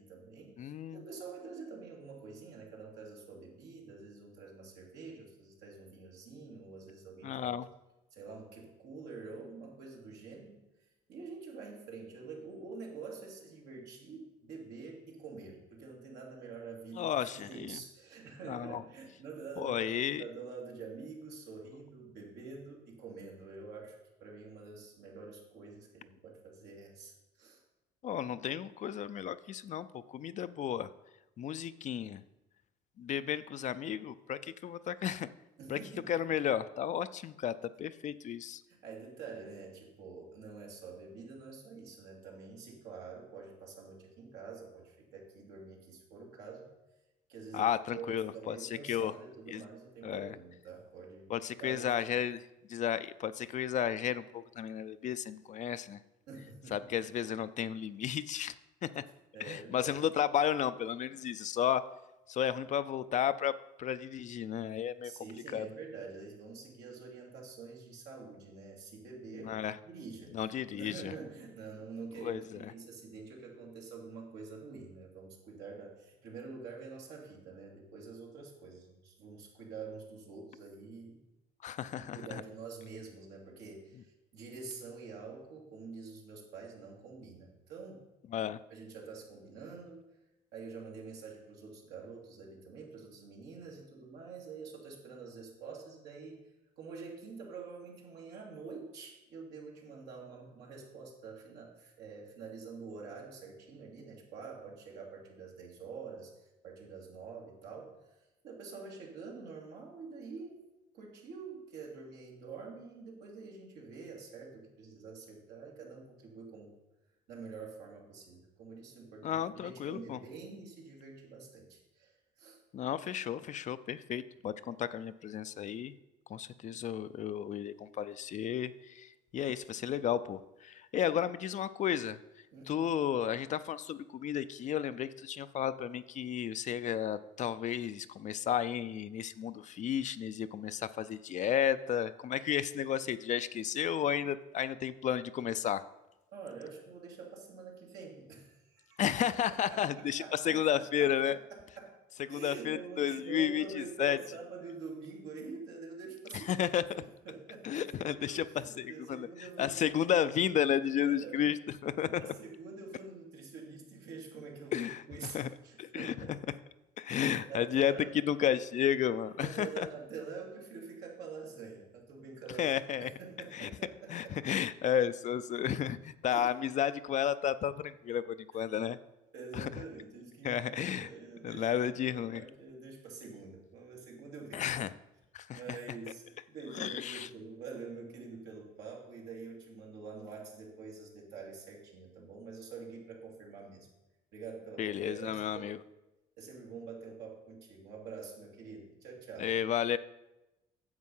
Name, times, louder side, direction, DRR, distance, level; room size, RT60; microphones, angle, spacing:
voice 1, 0.0-7.6 8.1-10.7 11.1-27.6 35.6-36.1 38.7-46.7 47.3-51.3 51.6-52.2 56.3-56.9 59.3-59.9 65.0-70.3 70.7-81.2 82.0-88.1 88.7-90.1 90.5-96.4 96.8-108.2 108.4-110.6 110.9-116.8 117.3-122.6 132.5-132.9 146.3-149.1 149.5-152.0 152.3-156.6 157.0-159.9 161.1-161.4 162.0-166.6 167.2-168.1 169.4-172.7 173.0-174.4 176.3-176.5 178.5-178.7 179.3-184.7 185.5-193.9 194.3-195.7 196.4-199.5, right 5 dB, 85° right, -1 dB, 2.7 m, -47 dB
voice 2, 0.6-1.0 7.2-7.7 17.0-17.8 18.5-18.8 19.6-20.2 28.0-30.9 31.4-32.2 33.0-35.3 35.7-35.8 36.1-38.6 47.5-48.6 48.9-49.1 49.5-49.6 50.0-50.3 51.3-52.4 52.7-56.0 56.7-58.5 58.8-59.0 59.4-61.8 62.3-65.1 65.5-65.7 69.4-69.8 70.3-71.1 72.2-72.4 81.6-82.4 88.3-88.6 119.2-120.2 122.7-125.9 126.3-132.2 132.7-145.8 149.0-151.3 152.3-154.2 156.5-157.0 157.6-158.4 158.8-159.3 159.6-161.6 161.8-162.3 164.7-165.0 165.3-165.5 165.8-166.1 167.0-167.9 168.3-169.9 172.6-173.1 173.5-173.7 174.1-179.0 179.5-179.7 180.4-181.1 181.4-182.4 184.5-184.9 185.3-185.6 186.7-187.3 194.8-195.8 199.4-200.0, left 9 dB, 45° left, 14 dB, 0.4 m, -33 dB
9.7 x 7.4 x 5.5 m, 0.97 s
cardioid pair, 110°, 17 cm